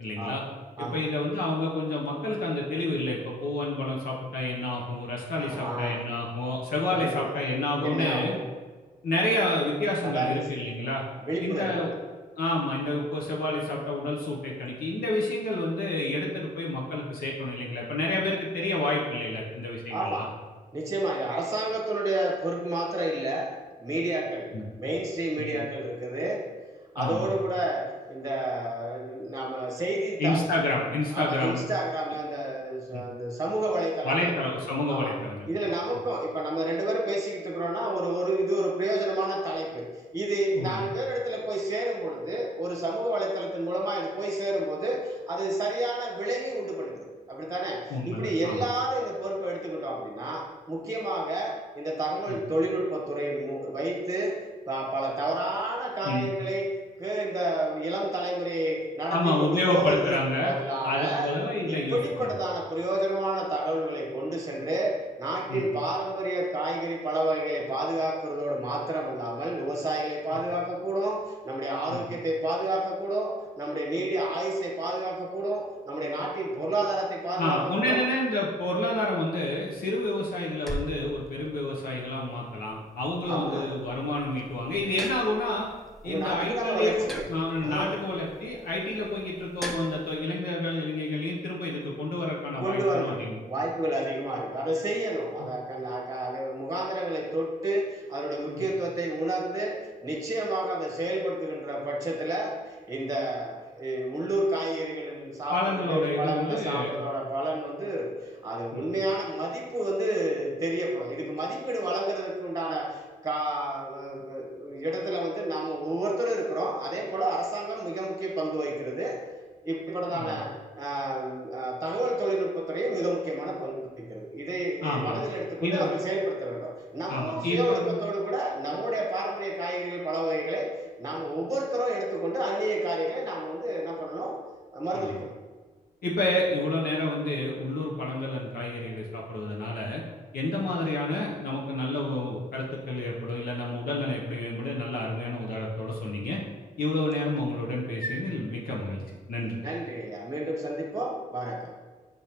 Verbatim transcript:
ஆ, இல்லைங்களா? இப்ப ஆமா. இத வந்து அவங்க கொஞ்சம் மக்களுக்கு அந்த தெளிவு இல்ல. இப்ப பூவன் பழம் சாப்பிட்டா என்ன ஆகும்? ரஸ்தாளி சாப்பிட்டா ஆ. என்ன ஆகும்? செவ்வாழை கண்டிப்பா. சாப்பிட்டா என்ன என்ன ஆகும்னு ஆகும்? நெறைய வித்தியாசங்கள் இருக்கு அவேர்னஸ் இல்ல. இல்லைங்களா? இந்த விழிப்புணர்வு. ஆமா. இந்த இப்போ செவ்வாழை சாப்பிட்டா உடல் சூட்டை தணிக்கும். இந்த விஷயங்கள் வந்து எடுத்துட்டு போய் மக்களுக்கு சேர்க்கணும் இல்லைங்களா? இப்ப நெறைய பேருக்கு தெரிய வாய்ப்பு இல்லைல்ல, இந்த ஆமா. விஷயங்கள்லாம். நிச்சயமா. அரசாங்கத்தினுடைய பொறுப்பு மாத்திரம் இல்ல. மீடியாக்கள், ம். மெயின் ஸ்ட்ரீம் ம். மீடியாக்கள் இருக்குது. ஆமா. அதோடு கூட இந்த நாம செய்தித்தாள், Instagram, ஆமா Instagram. Instagram அந்த ச ம். அந்த சமூக வலைத்தளங்கள். வலைத்தளம், சமூக ஆமா. வலைத்தளங்கள். இதுல ம். நமக்கும் இப்ப நம்ம ரெண்டு பேரும் பேசிக்கிட்டு இருக்கிறோம்னா, ஒரு ஒரு இது ஒரு பிரயோஜனமான தலைப்பு. இது நாலு உண்ம. பேர் இடத்துல போய் சேரும் பொழுது, ஒரு சமூக வலைத்தளத்தின் மூலமா இது போய் சேரும்போது, அது சரியான விளைவை உண்டு பண்ணுகிறது. அப்படித்தானே? இப்படி உண்மதான். ஆமா. எல்லாரும் இந்த பொறுப்ப எடுத்துக்கிட்டோம் அப்படின்னா, முக்கியமாக இந்த தகவல் ம். தொழில்நுட்பத் துறையை மு வைத்து ப பல தவறான ம். காரியங்களுக்கு இந்த இளம் தலைமுறை ஆமா. நடத்திக் கொண்டு போவதற்கு உபயோகப்படுத்துறாங்க. பதிலாக, அதுக்கு பதிலா இத யூஸ் பண்ணணும். இப்படிப்பட்டதான பிரயோஜனமான தகவல்களை கொண்டு சென்று, நாட்டின் ம். பாரம்பரிய காய்கறி, பழ வகைகளை பாதுகாக்கிறதோடு மாத்திரமல்லாமல், விவசாயிகளை ம். பாதுகாக்கக்கூடும், நம்முடைய ம். ஆரோக்கியத்தை பாதுகாக்கக்கூடும், நம்முடைய நீடிய ஆயுசை பாதுகாக்கக்கூடும், நம்முடைய நாட்டின் பொருளாதாரத்தை ஆ ஒண்ணு பாதுகாக்கக்கூடும். என்னன்னா, இந்த பொருளாதாரம் வந்து சிறு விவசாயிகள வந்து ஒரு பெரும் விவசாயிகளா மாத்தலாம். அவங்களும் ஆமா. வந்து வருமானம் ஈட்டுவாங்க. இது என்ன ஆகும்னா, உங்க இந்த நாட்டுக்கு தான ஐடிலயும் வளர்ச்சி. அ ஆ. நாட்டுக்கு வளர்ச்சி, ஐடில போய்க்கிட்டு இருக்க அந்த தொ இளைஞர்கள், இளைஞர்களையும் திரும்ப இதுக்கு கொண்டு வரக்கான கொண்டு வாய்ப்புகளும் வரணும். அதிகம். வாய்ப்புகள் அதிகமா இருக்கு. அத செய்யணும். அத க ந க அது முகாந்திரங்களை தொட்டு, அதனுடைய ம். முக்கியத்துவத்தை உணர்ந்து, நிச்சயமாக அத செயல்படுத்துகின்ற பட்சத்தில, இந்த இ உள்ளூர் காய்கறிகள் சாப்பிடுறது, பழங்களோட இது வந்து பழங்கள சாப்பிடுறதோட பலன் வந்து, அது ம். உண்மையான மதிப்பு வந்து தெரியப்படும். இதுக்கு மதிப்பீடு வழங்குறதுக்கு உண்டான கா வ வ இடத்துல வந்து நாம ஒவ்வொருத்தரும் இருக்கிறோம். அதேபோல அரசாங்கம் மிக முக்கிய பங்கு வகிக்கிறது. இப்படிப்பட்டதான ம். அ அ தகவல் தொழில்நுட்பத் துறையும் மிக முக்கியமான பங்கு வகிக்கிறது. இதை இதை ஆமா. மனதில் எடுத்துக்கொண்டு இது அவர்கள் செயல்படுத்த வேண்டும். ஆமா. நம்மும் சுய இது ஒழுக்கத்தோடு கூட நம்முடைய பாரம்பரிய காய்கறிகள், பழ வகைகளை நாம் ஒவ்வொருத்தரும் எடுத்துக்கொண்டு அந்நிய காரியங்களை நாம் வந்து என்ன பண்ணணும்? ம். மறுதலிக்கணும். இப்ப இவ்வளோ நேரம் வந்து உள்ளூர் பழங்கள் அண்ட் காய்கறிகளை சாப்பிடுவதனால, எந்த மாதிரியான நமக்கு நல்ல ஒ கருத்துக்கள் ஏற்படும்? இல்ல நம்ம உடல்நலம் எப்படி மேம்படும்? நல்ல அருமையான உதாரணத்தோட சொன்னீங்க. இவ்வளவு நேரம் உங்களுடன் பேசியதில் மிக்க மகிழ்ச்சி. நன்றி. நன்றி ஐயா. மீண்டும் சந்திப்போம். வணக்கம்.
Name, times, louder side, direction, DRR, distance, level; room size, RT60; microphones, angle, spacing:
voice 1, 0.0-0.4 0.8-8.3 9.0-11.0 11.4-11.9 12.4-20.3 24.5-24.6 25.4-25.6 27.0-27.3 30.2-31.6 32.9-33.0 34.0-35.5 40.5-40.8 47.9-48.6 52.3-52.4 56.0-56.3 59.1-60.5 60.8-62.3 65.5-65.7 71.9-72.0 77.4-85.7 86.0-93.4 98.5-98.6 105.5-107.0 108.7-108.8 120.1-120.4 124.8-125.2 125.6-125.9 127.1-128.0 134.9-135.2 136.0-140.0 140.3-146.4 146.8-149.0 149.3-149.6, left 1 dB, 80° left, -2 dB, 0.7 m, -29 dB
voice 2, 5.4-6.0 6.9-7.3 7.8-8.4 10.0-10.6 11.2-11.9 19.9-20.3 20.7-26.5 26.9-30.5 31.1-34.4 34.9-35.2 35.4-61.3 61.7-78.0 83.2-83.7 86.0-87.3 87.6-88.0 92.6-119.2 119.6-134.4 134.7-135.3 149.6-151.7, right 1 dB, 25° right, -1 dB, 0.9 m, -30 dB
sound 1, 79.5-90.2, equal, ahead, 0.4 m, -42 dB
5.2 x 3.4 x 2.9 m, 1.4 s
wide cardioid pair, 120°, 15 cm